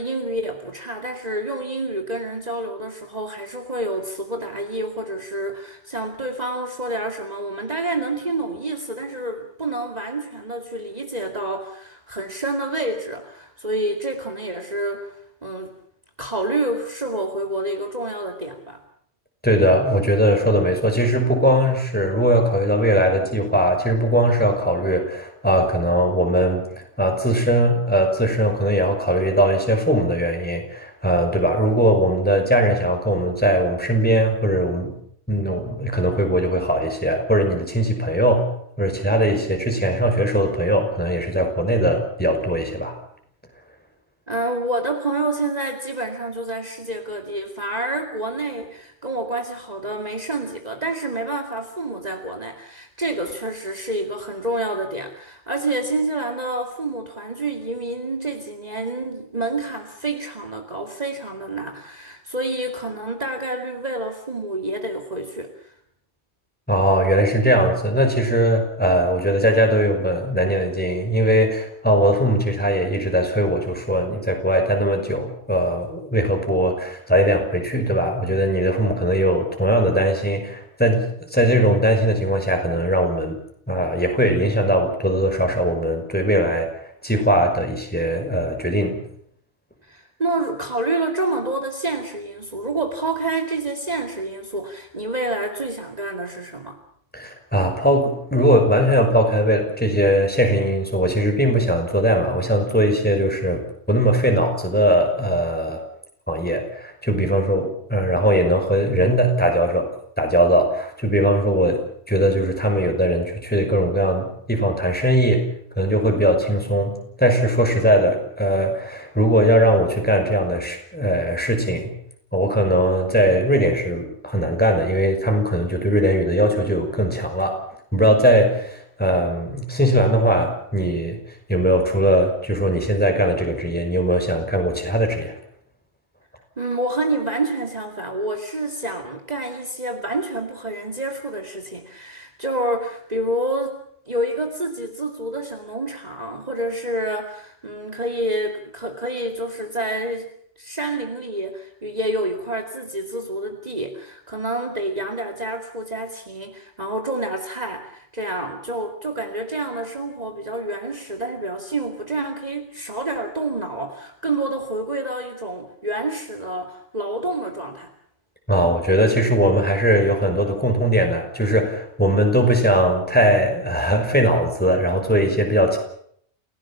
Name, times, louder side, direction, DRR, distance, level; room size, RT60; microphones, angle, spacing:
voice 1, 0.0-15.7 16.2-18.8 44.3-65.7 89.8-96.8 136.6-143.8 144.1-150.3 150.6-167.9, right 2 dB, 35° right, 3 dB, 2.5 m, -28 dB
voice 2, 19.4-26.7 27.0-34.9 35.3-38.5 38.8-43.0 66.7-83.4 83.7-86.7 87.0-89.0 97.1-105.8 106.3-109.9 110.2-115.5 115.8-121.9 122.3-127.6 127.9-131.2 131.5-135.3 168.5-175.8, equal, 10° left, 3 dB, 5.8 m, -20 dB
29.5 x 17.5 x 7.4 m, 0.67 s
omnidirectional pair, 1.1 m